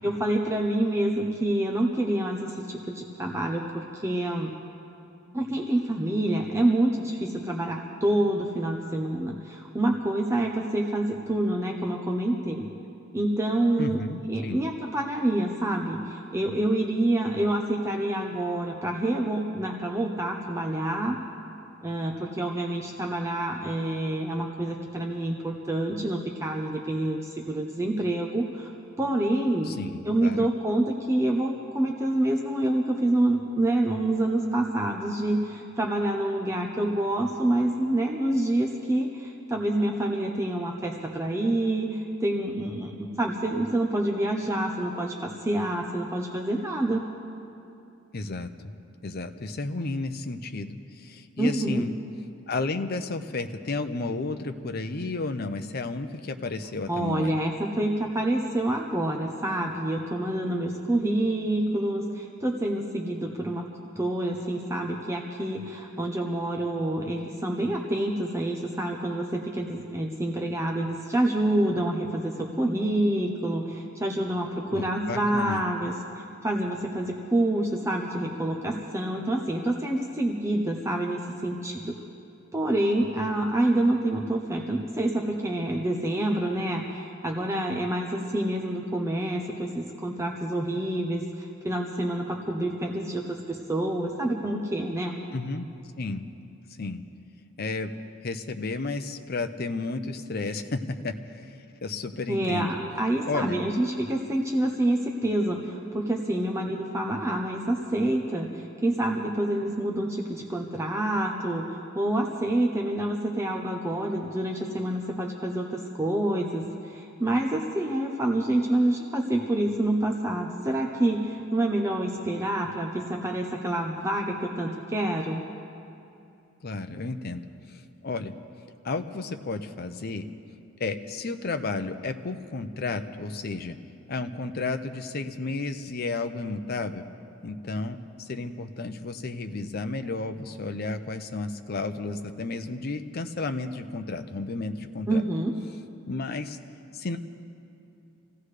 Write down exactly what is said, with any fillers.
Eu falei pra mim mesmo que eu não queria mais esse tipo de trabalho, porque pra quem tem família, é muito difícil trabalhar todo final de semana. Uma coisa é você fazer turno, né, como eu comentei. Então, Uhum, eh, sim. me atrapalharia, sabe. Eu eu iria eu aceitaria agora pra revol né, pra voltar a trabalhar, hã, porque obviamente trabalhar, eh, é uma coisa que pra mim é importante, não ficar ali dependendo de seguro-desemprego. Porém, Sim, eu me dou claro. conta que eu vou cometer os mesmo erro que eu fiz no ano né, no nos anos passados, de trabalhar num lugar que eu gosto, mas, né, nos dias que talvez minha família tenha uma festa pra ir, tem um um um sabe, você você não pode viajar, você não pode passear, você não pode fazer nada. Exato, exato. Isso é ruim nesse sentido. E Uhum. assim, além dessa oferta, tem alguma outra por aí ou não? Essa é a única que apareceu até o Olha, momento? essa foi o que apareceu agora, sabe. Eu tô mandando meus currículos, tô sendo seguido por uma tutora, assim, sabe, que aqui onde eu moro, eles são bem atentos a isso, sabe. Quando você fica des eh, desempregado, eles te ajudam a refazer seu currículo, te ajudam a Ó, procurar que as bacana. vagas, fazem você fazer curso, sabe, de recolocação. Então, assim, eu tô sendo seguida, sabe, nesse sentido. Porém, a ainda não tem outra oferta. Não sei se é porque é dezembro, né, agora é mais assim mesmo do comércio, com esses contratos horríveis, final de semana para cobrir férias de outras pessoas, sabe como que é, né? Uhum, sim, sim. É, receber, mas para ter muito estresse. Eu super É, entendo. aí, sabe, Olha a gente fica sentindo, assim, esse peso, porque, assim, meu marido fala: "Ah, mas aceita, quem sabe depois eles mudam o tipo de contrato", ou "Aceita, é melhor você ter algo agora, durante a semana você pode fazer outras coisas". Mas, assim, aí eu falo: "Gente, mas eu já passei por isso no passado, será que não é melhor eu esperar para ver se aparece aquela vaga que eu tanto quero?". Claro, eu entendo. Olha, algo que você pode fazer é, se o trabalho é por contrato, ou seja, é um contrato de seis meses e é algo imutável, então seria importante você revisar melhor, você olhar quais são as cláusulas, até mesmo de cancelamento de contrato, rompimento de contrato. Uhum. Mas se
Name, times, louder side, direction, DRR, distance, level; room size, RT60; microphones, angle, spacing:
voice 1, 0.0-4.5 5.3-12.7 13.1-14.0 14.3-21.2 21.8-28.7 29.0-29.8 30.0-47.0 51.4-51.8 56.9-63.7 64.0-75.9 76.4-82.0 82.5-95.2 102.3-125.4 145.1-145.6, right 1 dB, 15° right, 1 dB, 0.8 m, -27 dB
voice 2, 13.8-14.6 29.7-30.5 48.1-48.7 49.0-52.0 52.5-57.4 74.7-75.6 95.3-95.7 96.0-96.2 96.8-97.0 97.6-97.9 98.2-101.4 101.8-102.8 103.3-103.6 126.6-127.4 128.0-128.3 128.8-130.3 130.8-133.8 134.1-137.0 137.4-145.2 146.1-146.6 146.9-147.2, left 3 dB, 50° left, 7 dB, 0.7 m, -32 dB
26.0 x 16.0 x 3.3 m, 2.7 s
head